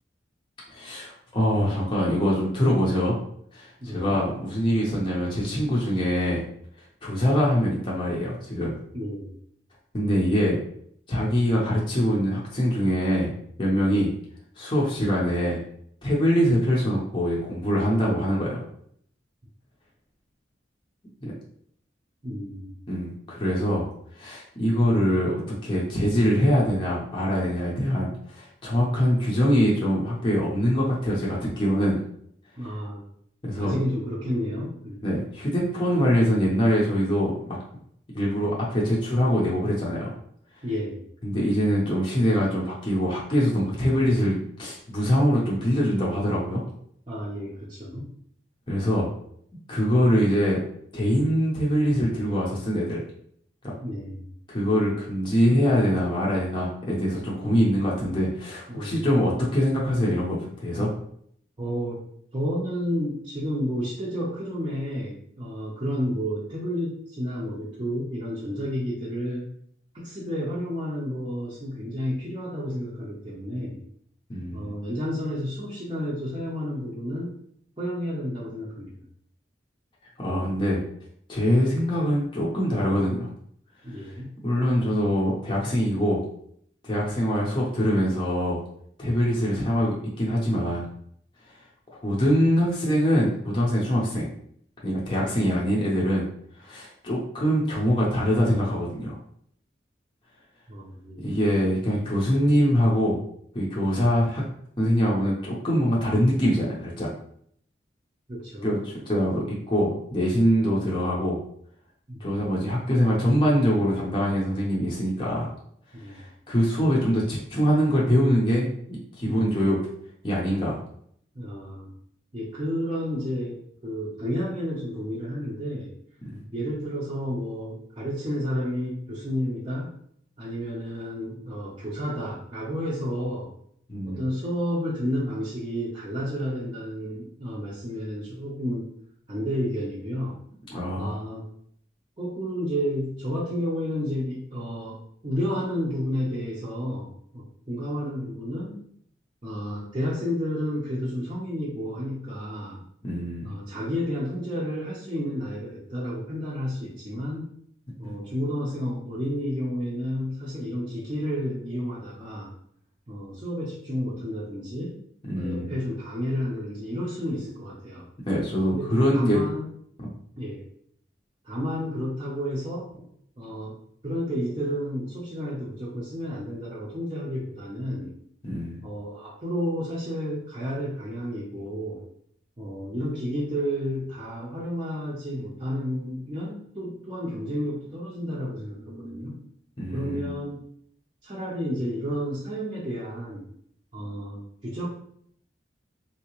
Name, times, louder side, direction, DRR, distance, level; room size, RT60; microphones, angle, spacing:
voice 1, 0.7-3.2 3.5-6.4 7.0-8.7 9.9-10.6 11.1-13.3 13.6-14.1 14.6-15.6 16.0-18.6 21.2-21.3 22.9-23.9 24.2-32.0 33.5-33.7 35.0-37.6 38.1-40.1 41.2-44.3 44.6-46.6 48.7-49.1 49.7-50.6 50.9-53.0 53.6-53.7 54.5-60.9 74.3-74.7 80.2-80.8 81.3-83.3 84.4-86.3 86.8-88.6 89.0-90.9 92.0-94.3 94.8-96.2 96.6-99.2 101.2-103.2 103.5-104.4 104.8-107.1 108.6-111.4 112.2-115.5 116.0-119.8 120.2-120.8 126.3-126.4 133.9-134.2 140.7-141.2 153.0-153.5 158.0-158.1 165.3-165.8 168.3-169.4 178.4-178.8 189.8-190.3, equal, 25° left, -5 dB, 0.7 m, -24 dB
voice 2, 3.8-4.2 8.9-9.3 22.2-22.7 32.6-33.0 33.6-35.1 40.6-41.1 47.1-48.1 53.8-54.3 57.4-57.8 58.7-59.1 61.6-62.0 62.3-69.5 69.9-73.8 74.5-77.3 77.8-79.0 83.8-84.4 95.2-95.3 100.7-101.3 108.3-108.8 112.1-112.2 116.0-116.2 119.2-119.7 121.3-121.9 122.3-123.6 123.8-126.0 126.5-129.9 130.4-133.5 134.0-138.9 139.3-140.4 141.0-141.4 142.2-145.0 145.2-147.1 147.3-148.8 149.4-152.8 153.4-157.5 158.0-162.5 163.1-165.0 165.3-168.1 168.7-169.6 170.4-170.6 171.4-173.0 173.4-173.8 174.0-178.2 178.8-182.0 182.6-189.4 189.9-190.7 191.2-193.5 193.9-194.9, equal, 25° right, -7 dB, 0.6 m, -31 dB
3.3 x 2.8 x 3.0 m, 0.67 s
head